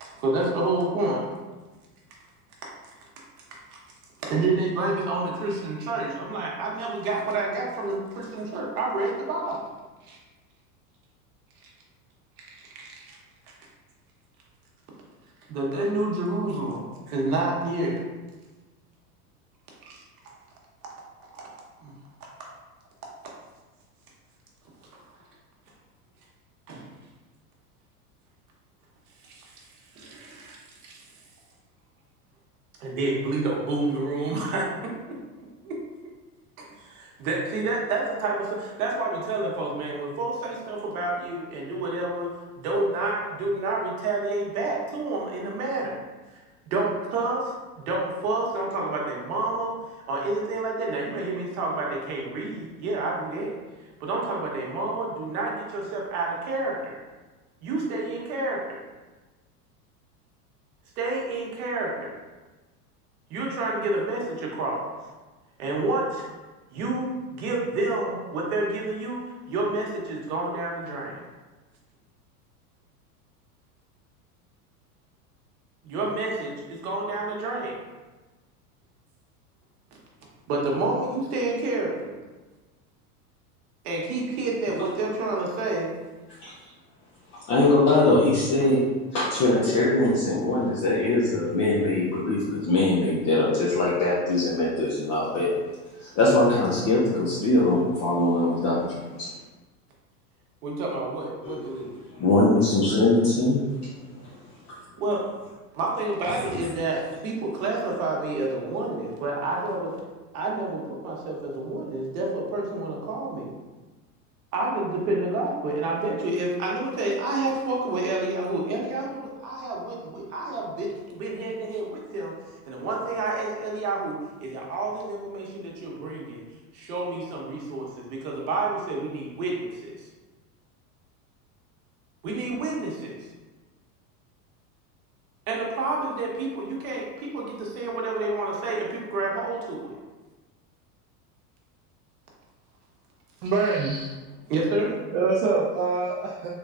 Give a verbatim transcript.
So that's the whole point. And then they blame it on the Christian church. I'm like, I never got what I got from the Christian church. I read the Bible. The, the New Jerusalem is not here. And then Bleedo boom the room. that, see, that, that's the type of stuff. That's why we telling folks, man, when folks say stuff about you and do whatever, do not, do not retaliate back to them in a matter. Don't cuss, don't fuss, don't talk about their mama or anything like that. Now, you may hear me talk about they can't read. Yeah, I do that. But don't talk about their mama. Do not get yourself out of character. You stay in character. Stay in character. You're trying to get a message across. And once you give them what they're giving you, your message is going down the drain. Your message is going down the drain. But the moment you stay in character and keep hitting at what they're trying to say, I ain't gonna lie though, he said Trinitarians and oneness, that is a man-made belief, because men make that up, just like Baptists and Methodists and all that. That's why I'm kind of skeptical still on following those doctrines. What are you talking about? What? What belief? Oneness and Trinity. Well, my thing about it is that people classify me as a oneness, but I don't. I never put myself as a oneness. That's what a person want to call me. I was dependent on God, and I bet you, if I let me tell you, I have spoken with Eliyahu. Eliyahu, I have went with, I have been, been head to head with him. And the one thing I ask Eliyahu is that all this information that you're bringing, show me some resources, because the Bible said we need witnesses. We need witnesses. And the problem is that people, you can't, people get to say whatever they want to say, and people grab hold to it. Man. Yes, sir. What's up? Uh,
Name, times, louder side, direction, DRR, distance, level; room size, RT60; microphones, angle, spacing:
voice 1, 0.0-1.2 2.6-2.7 4.2-9.7 10.0-10.2 11.6-11.7 12.6-13.2 15.5-18.0 19.8-20.0 20.8-20.9 21.3-21.5 21.8-21.9 22.2-22.3 24.8-25.0 26.7-26.9 29.2-29.7 29.9-31.0 32.8-34.9 35.4-35.8 36.6-42.3 42.6-46.0 46.7-49.8 50.1-53.6 54.0-57.0 57.6-58.8 61.0-62.2 63.3-64.9 65.6-66.3 66.7-71.2 75.8-77.8 80.5-82.2 83.8-85.9 86.6-86.7 100.6-101.9 105.0-105.2 105.7-110.0 110.3-113.5 114.5-122.3 122.7-126.4 126.7-130.1 132.2-133.2 135.5-140.0 144.5-144.9, right 2 dB, 70° right, -2 dB, 1.1 m, -29 dB
voice 2, 87.5-88.9 89.1-95.5 96.0-99.3 101.4-101.9 102.2-103.6 104.1-104.3 104.7-104.8, left 2 dB, 35° left, -7 dB, 0.8 m, -22 dB
voice 3, 143.4-144.1 145.1-146.5, right 4 dB, 50° right, -3 dB, 0.6 m, -25 dB
3.5 x 3.1 x 2.4 m, 1.2 s
hypercardioid pair, 105°, 46 cm